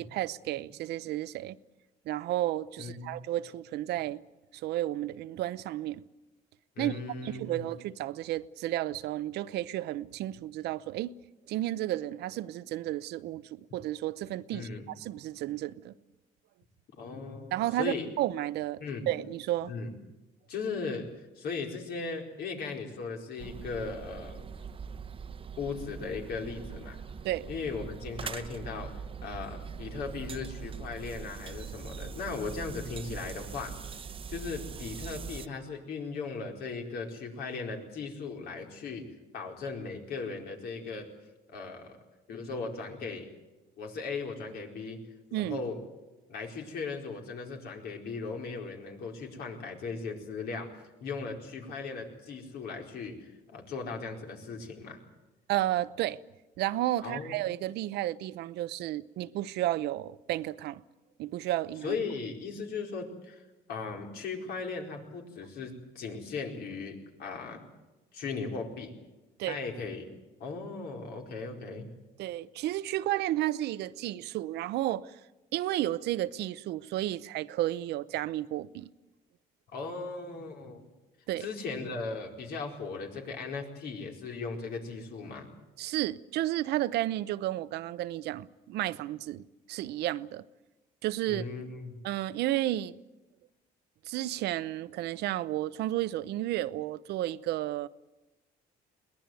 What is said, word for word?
pass 给谁谁谁谁谁，然后就是它就会储存在所谓我们的云端上面。那你后面去回头去找这些资料的时候，你就可以去很清楚知道说，哎，今天这个人他是不是真正的是屋主，或者是说这份地契他是不是真正的。哦，然后他的购买的，嗯，对，你说，嗯，就是所以这些，因为刚才你说的是一个呃屋子的一个例子嘛，对，因为我们经常会听到呃比特币就是区块链啊还是什么的，那我这样子听起来的话，就是比特币它是运用了这一个区块链的技术来去保证每个人的这一个呃，比如说我转给我是 A， 我转给 B， 然后。嗯，来去确认说我真的是转给 B， 然后没有人能够去篡改这些资料，用了区块链的技术来去呃做到这样子的事情嘛？呃，对。然后它还有一个厉害的地方就是你不需要有 bank account， 你不需要银行。所以意思就是说，嗯，区块链它不只是仅限于啊、呃、虚拟货币，它也可以。哦 ，OK OK。对，其实区块链它是一个技术，然后。因为有这个技术，所以才可以有加密货币。哦，对，之前的比较火的这个 N F T 也是用这个技术吗？是，就是它的概念就跟我刚刚跟你讲卖房子是一样的，就是嗯、呃，因为之前可能像我创作一首音乐，我做一个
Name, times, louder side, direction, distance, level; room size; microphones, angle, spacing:
voice 1, 0.0-1.6 2.1-4.2 4.5-6.0 6.8-7.0 7.2-11.1 11.5-14.7 15.0-15.9 17.5-19.7 27.2-27.5 45.3-45.6 55.5-56.2 56.6-60.8 61.2-61.9 69.4-69.6 72.2-75.1 75.5-78.9 81.3-81.5 85.8-89.4 89.7-90.4 91.0-91.4 92.0-93.0 94.1-97.9, right 14 dB, 80° right, 0.8 m, -32 dB
voice 2, 2.8-3.1 6.8-7.7 14.5-14.9 17.0-17.5 17.8-18.1 18.8-19.1 19.7-19.9 20.5-24.4 25.6-27.0 27.5-33.7 34.3-39.0 39.3-41.1 41.5-42.0 42.3-43.3 43.8-45.0 45.3-45.8 46.3-50.7 51.0-55.0 57.0-57.5 61.8-63.4 63.7-67.6 68.1-68.9 69.4-70.1 70.4-71.9 79.7-80.8 81.4-85.5 91.3-91.9, left 4 dB, 70° left, 4.6 m, -37 dB
sound 1, 23.4-35.5, right 6 dB, 35° right, 0.9 m, -42 dB
22.0 x 19.5 x 9.2 m
cardioid pair, 110°, 17 cm